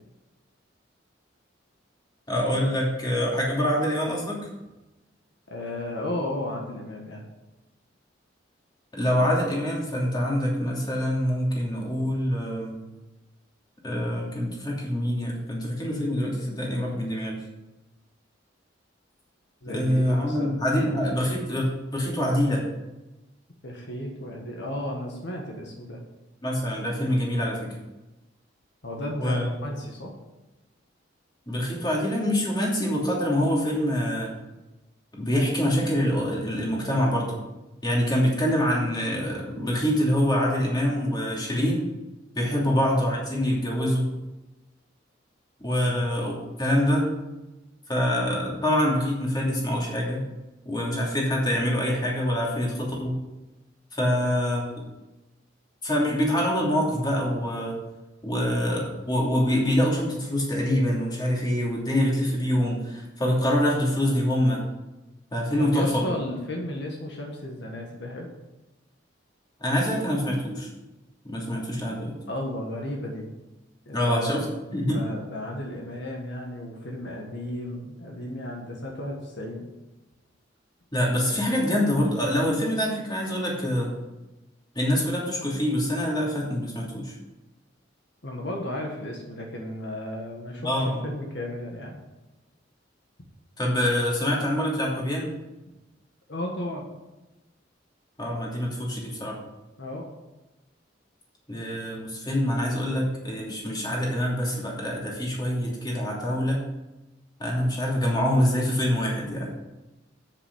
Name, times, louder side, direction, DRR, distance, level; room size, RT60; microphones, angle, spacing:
voice 1, 2.3-4.5 8.9-12.8 13.8-17.4 19.7-22.6 26.4-27.8 29.2-29.4 31.5-34.3 35.1-37.4 37.8-41.8 42.4-44.1 45.6-47.1 47.9-50.2 50.6-53.1 53.9-54.6 55.8-57.8 58.2-64.6 65.3-66.1 69.6-70.7 71.2-72.1 73.9-75.0 80.9-84.0 84.7-87.2 90.6-91.1 93.6-95.3 98.2-99.4 101.5-106.7 107.4-109.5, equal, 25° left, -3 dB, 2.9 m, -25 dB
voice 2, 5.5-7.2 19.6-20.6 23.6-26.0 28.8-30.1 42.6-42.7 45.8-46.0 54.1-54.4 65.6-68.3 72.3-73.3 73.9-74.4 74.9-79.7 88.2-92.0 96.3-96.9 99.8-100.1, left 1 dB, 65° left, 0 dB, 1.6 m, -34 dB
8.4 x 6.9 x 6.2 m, 1.0 s
head